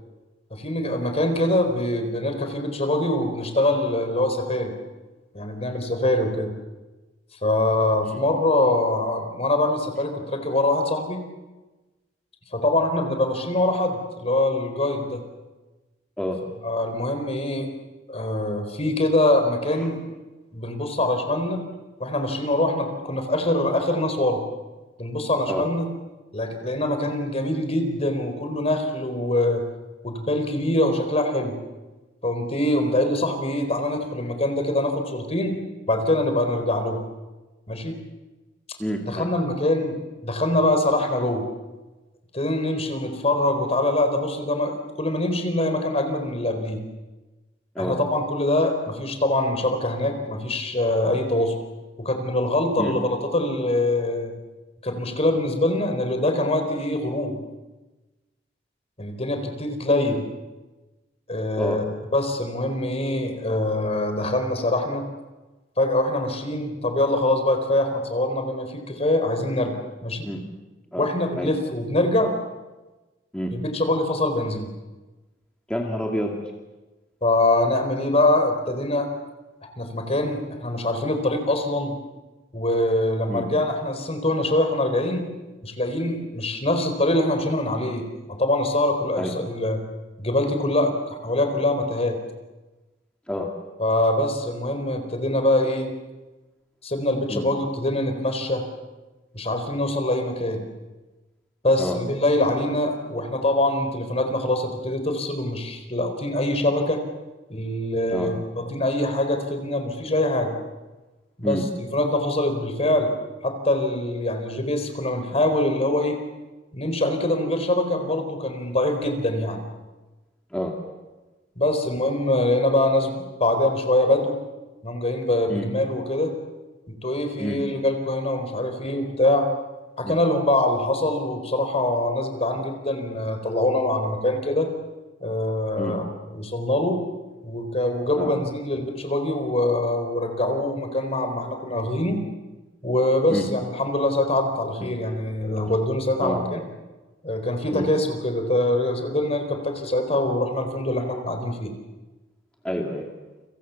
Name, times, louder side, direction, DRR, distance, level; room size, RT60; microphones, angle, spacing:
voice 1, 0.5-4.7 5.3-6.5 7.4-11.2 12.5-15.2 16.6-17.7 18.1-20.0 20.5-21.6 22.0-24.4 25.0-25.8 26.3-29.6 30.0-31.6 32.2-35.5 35.9-37.0 37.7-38.0 39.1-40.0 40.2-41.4 42.3-46.8 47.8-51.5 52.0-54.3 54.8-57.4 59.0-60.3 61.3-61.8 62.1-65.0 65.8-69.8 70.0-70.3 71.0-72.3 73.5-74.7 77.2-79.1 79.8-82.0 82.5-85.2 85.6-89.8 90.2-92.2 93.8-95.9 96.8-98.6 99.3-100.6 101.6-107.0 107.5-110.5 111.4-113.1 113.4-116.2 116.7-119.6 121.6-124.4 124.8-126.3 127.0-129.5 130.0-134.7 135.2-136.0 136.3-137.0 137.4-142.2 142.8-146.6 147.2-151.7, left 1 dB, 35° left, 5 dB, 4.3 m, -24 dB
voice 2, 38.8-39.3 47.8-48.0 52.8-52.9 61.6-61.8 70.2-70.4 70.9-71.1 71.3-71.5 73.3-73.5 75.7-76.4 83.3-83.5 89.2-89.3 93.3-93.5 97.3-97.4 101.8-102.0 108.1-108.3 111.4-111.6 120.5-120.7 125.5-125.7 127.4-127.6 130.0-130.2 135.8-136.0 138.2-138.3 143.3-143.5 144.8-144.9 146.2-146.4 147.7-147.9 152.6-153.1, equal, 5° left, 0 dB, 2.4 m, -28 dB
30.0 x 25.5 x 7.1 m, 1.2 s
head